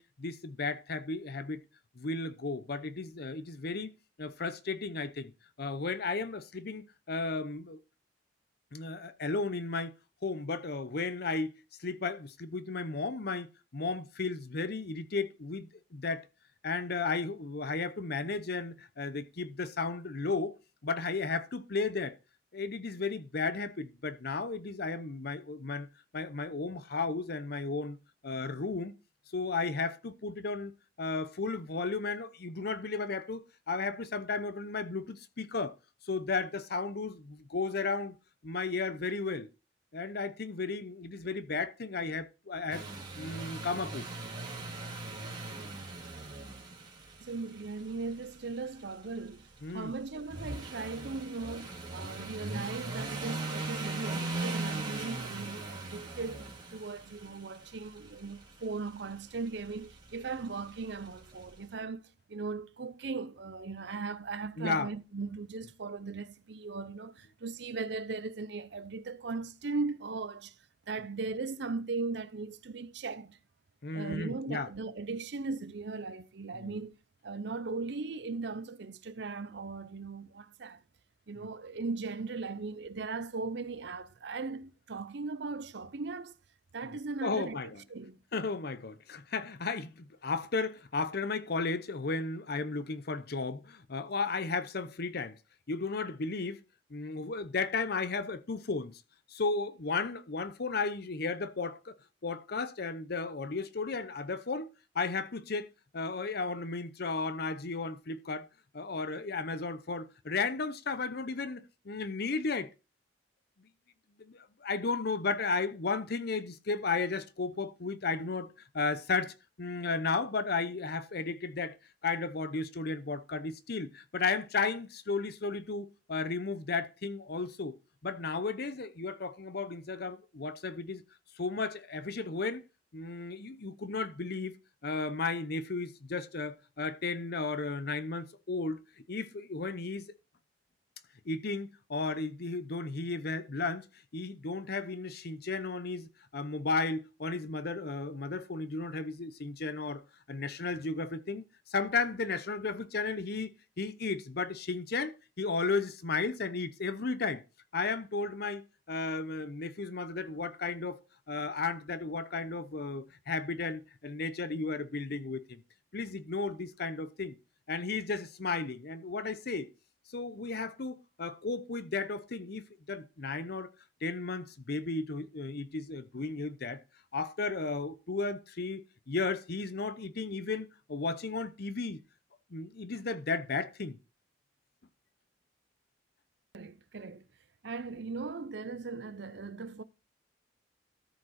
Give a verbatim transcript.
this bad habit habit will go. But it is uh, it is very uh, frustrating, I think, uh, when I am sleeping um, uh, alone in my home. But uh, when I sleep I sleep with my mom, my mom feels very irritated with that. And uh, i i have to manage, and uh, they keep the sound low, but I have to play that. And it is very bad habit. But now it is, I am my my my, my own house and my own uh, room, so I have to put it on uh, full volume. And you do not believe, i have to i have to sometime open my Bluetooth speaker so that the sound goes goes around my ear very well. And I think very it is very bad thing I have I have mm, come up with. Absolutely. I mean, it is still a struggle. How Hmm. much ever I try to, you know, uh, realize that it is, it is very often I'm really, you know, addicted towards, you know, watching, you know, phone constantly. I mean, if I'm working, I'm on phone. If I'm, you know, cooking, uh, you know, I have I have to have my Yeah. phone to just follow the recipe, or, you know, to see whether there is any update. The constant urge that there is something that needs to be checked, uh, you Hmm. know, the, Yeah. the addiction is real, I feel. I mean, uh, not only in terms of Instagram or, you know, WhatsApp, you know, in general. I mean, there are so many apps. And talking about shopping apps, that is another Oh my god. addiction. Oh my god. I after after my college, when I am looking for job, uh, or I have some free times. You do not believe, mm, that time I have uh, two phones. So one one phone I hear the podca- podcast and the audio story, and other phone I have to check uh, on Myntra, on Ajio, on Flipkart, uh, or uh, Amazon for random stuff. I don't even mm, need it. I don't know, but I one thing I escape. I just cope up with. I do not uh, search mm, uh, now, but I have edited that kind of audio story and podcast is still. But I am trying slowly, slowly to uh, remove that thing also. But nowadays, uh, you are talking about Instagram, WhatsApp. It is so much efficient. When mm, you, you could not believe, uh, my nephew is just uh, uh, ten or uh, nine months old. If when he is eating, or if he don't he have lunch, he don't have in Shinchan on his uh, mobile, on his mother uh, mother phone. He do not have his Shinchan or a National Geographic thing. Sometimes the National Geographic channel he he eats, but Shinchan he always smiles and eats every time. I am told my um, nephew's mother that what kind of uh, aunt, that what kind of uh, habit and uh, nature you are building with him. Please ignore this kind of thing. And he is just smiling. And what I say, so we have to uh, cope with that of thing. If the nine or ten months baby, it, uh, it is uh, doing it that, after uh, two and three years he is not eating, even uh, watching on TV. Mm, it is that that bad thing. Correct, correct. And, you know, there is an, uh, the, uh, the phone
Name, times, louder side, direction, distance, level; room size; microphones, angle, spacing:
voice 1, 0.0-1.6 2.0-3.9 4.2-5.3 5.6-7.8 8.7-9.9 10.2-16.3 16.6-20.6 20.8-22.1 22.5-25.9 26.1-28.0 28.2-29.0 29.3-30.7 31.0-35.7 36.0-38.2 38.4-39.5 39.9-42.8 43.2-44.0 49.6-49.9 64.6-64.9 73.8-74.7 76.5-76.8 81.4-81.5 86.8-87.8 88.3-95.4 95.7-96.6 96.9-99.0 99.3-101.9 102.2-105.7 105.9-108.5 108.7-112.7 114.2-121.7 122.0-127.8 128.0-131.0 131.3-132.6 132.9-134.6 134.8-138.8 139.1-140.1 141.3-143.9 144.1-150.0 150.3-151.4 151.7-153.5 153.8-157.4 157.7-158.6 158.9-161.0 161.3-165.6 165.9-167.4 167.7-169.7 170.1-173.7 174.0-176.8 177.1-182.0 182.5-184.0, left 4 dB, 60° left, 0.8 m, -34 dB
sound 1, 42.7-61.6, right 2 dB, 25° right, 2.3 m, -40 dB
voice 2, 47.2-49.5 49.7-56.4 56.7-70.6 70.9-73.4 73.9-76.9 77.2-80.8 81.3-86.3 86.7-88.2 186.5-187.2 187.6-189.8, right 4 dB, 70° right, 0.7 m, -38 dB
13.5 x 5.4 x 4.3 m
head